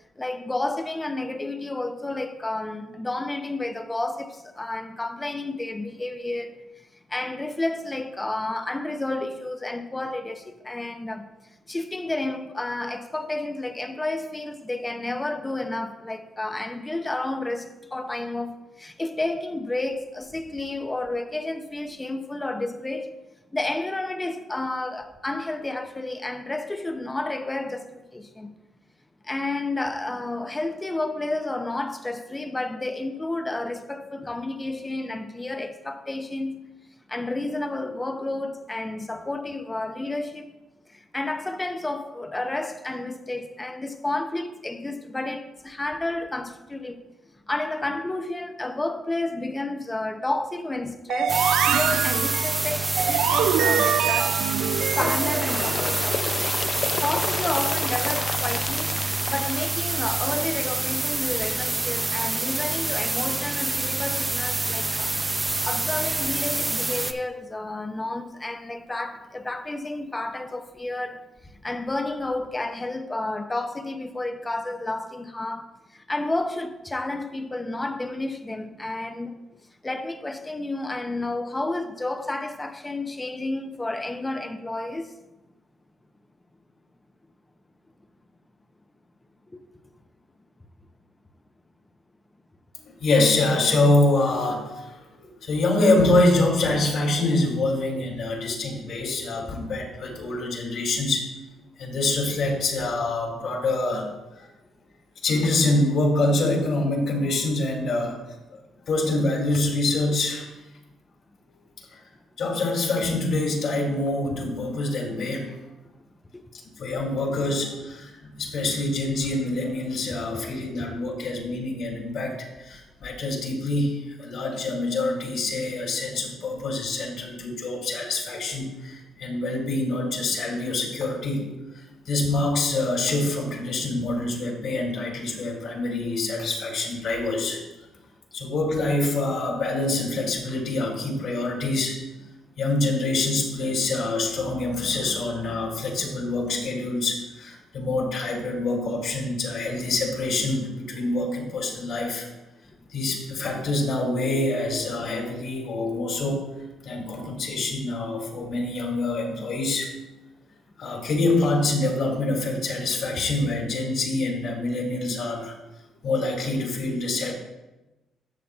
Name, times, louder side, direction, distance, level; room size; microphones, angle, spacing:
voice 1, 0.2-6.6 7.1-11.3 11.7-23.1 23.5-28.5 29.3-36.6 37.1-40.5 41.1-47.0 47.5-51.4 51.7-54.4 55.0-56.2 57.0-65.1 65.6-71.2 71.6-75.7 76.1-79.3 79.8-85.1 89.5-89.6 116.3-116.4 120.3-120.4 120.8-120.9, left 2 dB, 15° left, 0.7 m, -31 dB
sound 1, 51.1-56.0, right 9 dB, 85° right, 0.4 m, -24 dB
sound 2, 51.3-67.1, right 2 dB, 20° right, 0.6 m, -27 dB
Bird, 54.9-60.3 61.2-61.3 61.7-61.8 62.7-62.8 63.7-63.8 64.7-64.8, left 6 dB, 50° left, 0.4 m, -31 dB
voice 2, 92.7-101.3 101.8-104.1 104.3-104.5 105.2-108.2 108.9-110.5 111.9-112.0 112.4-115.5 116.8-137.6 138.3-142.0 142.6-152.3 152.9-156.5 156.8-159.9 160.8-165.5 166.0-167.3, left 2 dB, 65° left, 2.7 m, -25 dB
13.0 x 7.0 x 2.4 m
cardioid pair, 90°, 0 cm